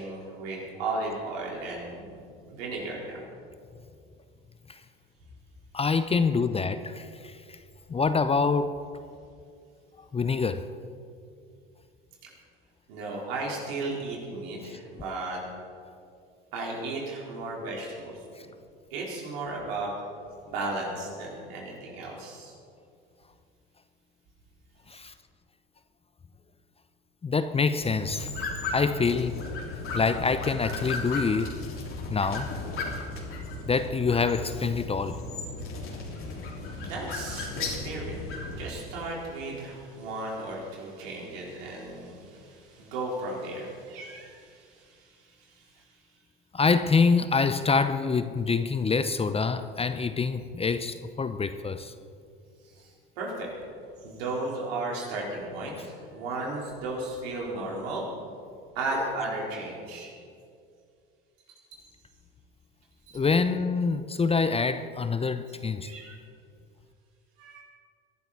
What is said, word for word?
with olive oil and vinegar. I can do that. What about vinegar? No, I still eat meat, but I eat more vegetables. It's more about balance than anything else. That makes sense. I feel like I can actually do it now that you have explained it all. That's the spirit. Just start with one or two changes and go from there. I think I'll start with drinking less soda and eating eggs for breakfast. Perfect. Those are starting points. Once those feel normal, add other change. When should I add another change?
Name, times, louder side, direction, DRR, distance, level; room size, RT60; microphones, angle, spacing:
voice 1, 0.0-3.3 12.9-15.4 16.5-18.5 18.9-19.9 20.4-22.5 35.8-45.2 45.5-45.8 52.8-53.5 54.0-58.1 58.7-60.1 63.1-63.2 65.9-66.2 67.4-67.6, right 2 dB, 75° right, -3 dB, 4.5 m, -35 dB
voice 2, 5.7-7.6 7.9-8.7 10.1-10.6 24.9-25.1 27.2-28.3 28.7-29.3 29.9-31.5 32.1-32.5 33.7-35.2 46.5-51.9 59.0-59.1 63.1-65.9, left 4 dB, 20° left, 11 dB, 0.7 m, -26 dB
sound 1, 27.8-38.7, left 3 dB, 45° left, 3.4 m, -35 dB
21.5 x 12.5 x 4.3 m, 2.3 s
hypercardioid pair, 75°, 30 cm